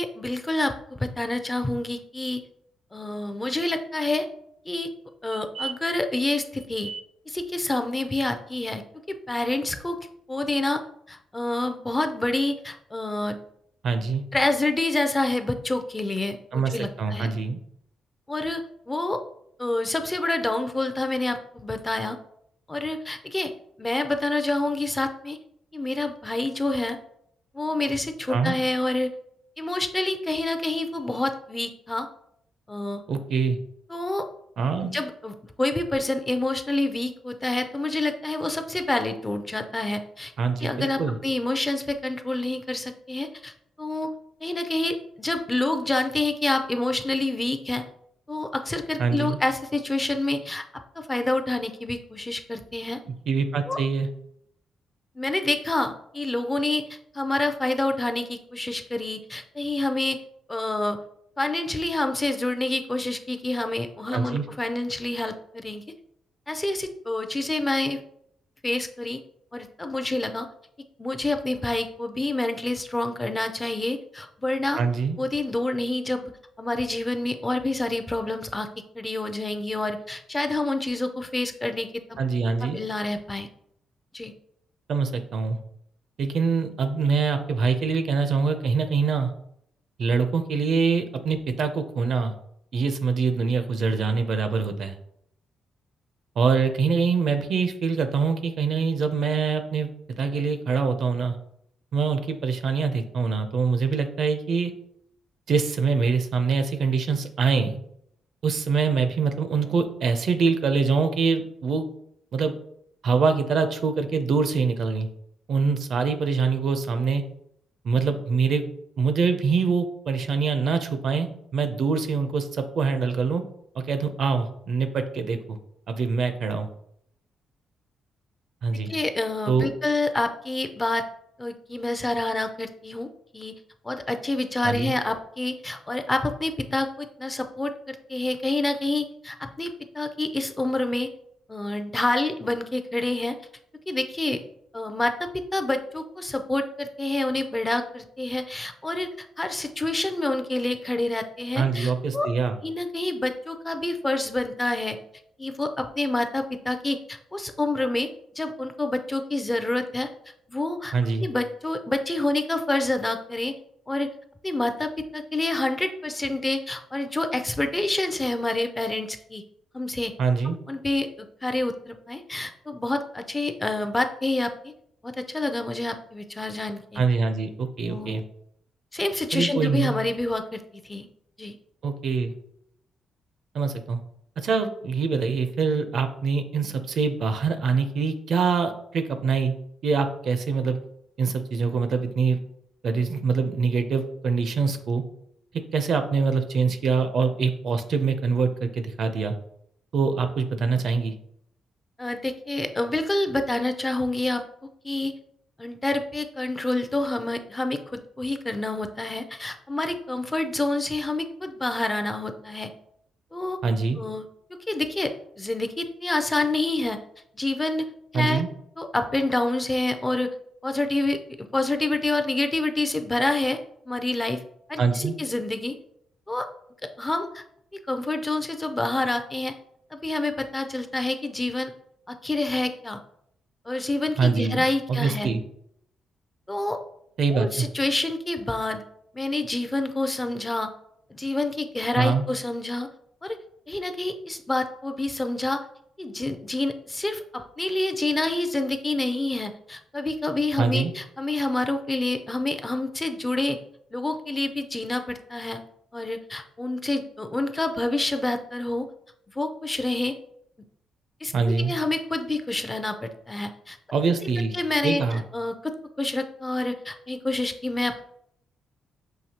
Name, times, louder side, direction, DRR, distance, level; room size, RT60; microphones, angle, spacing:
voice 1, 0.0-2.4 2.9-4.3 4.7-4.9 5.2-6.9 7.3-8.8 9.3-10.0 10.3-10.8 11.1-13.4 14.3-17.3 18.3-19.2 19.6-22.2 22.7-23.5 23.8-25.4 25.7-27.0 27.5-29.1 29.6-32.1 32.7-33.0 33.9-34.3 34.8-40.3 40.6-43.5 43.8-44.1 44.4-47.8 48.3-53.0 53.7-53.8 55.2-60.2 60.5-61.0 61.4-65.8 66.5-68.0 68.6-69.2 69.5-70.5 71.0-74.8 75.2-76.3 76.6-78.7 78.9-82.2 82.6-83.5 84.1-84.3 128.9-131.0 131.4-133.5 133.8-141.1 141.5-143.4 143.9-144.4 144.7-152.3 152.6-155.0 155.4-158.1 158.4-160.1 160.5-160.9 161.2-163.5 163.9-164.1 164.4-169.4 169.7-170.1 170.4-174.7 175.0-177.0 177.8-178.2 178.9-181.1 181.4-181.6 202.0-204.4 204.8-205.1 205.6-212.7 213.3-213.6 214.0-214.2 214.5-217.0 217.3-217.8 218.1-218.4 218.8-220.3 220.6-223.6 223.9-224.4 224.7-225.8 226.3-226.5 227.0-227.4 227.9-229.5 229.9-231.7 232.1-233.0 233.7-235.3 236.5-236.8 237.3-238.8 239.1-240.7 241.1-242.9 243.2-243.4 243.7-245.6 246.0-253.6 253.9-255.6 255.9-258.9 259.4-260.2 261.2-263.8 264.5-265.7 266.0-268.0, left 2 dB, 20° left, 7 dB, 0.4 m, -27 dB
voice 2, 13.8-14.2 16.5-17.6 28.3-28.6 33.1-33.6 34.6-34.9 40.4-41.2 49.0-49.4 53.3-54.1 64.1-64.4 74.8-75.2 82.2-82.8 84.9-85.6 86.2-89.3 90.0-92.3 92.7-95.0 96.4-99.9 100.2-101.4 101.9-104.7 105.5-107.8 108.4-111.9 112.3-112.5 113.0-115.1 115.5-117.2 117.8-118.6 119.0-123.4 123.8-125.6 125.9-126.7 128.6-128.9 129.5-129.7 134.6-134.9 151.6-152.5 160.9-161.3 170.2-170.6 177.0-178.2 179.3-179.9 181.8-182.3 183.5-184.0 184.4-189.5 189.8-190.8 191.2-192.4 192.8-195.0 195.7-199.4 199.9-201.1 213.6-214.0 218.1-218.5 224.8-225.1 234.2-235.4 237.2-237.7 242.0-242.2 250.6-250.9 261.3-261.7 263.9-264.5 264.8-265.2, right 5 dB, 65° right, 8 dB, 0.5 m, -24 dB
5.7 x 2.7 x 2.8 m, 0.72 s
cardioid pair, 95°, 0 cm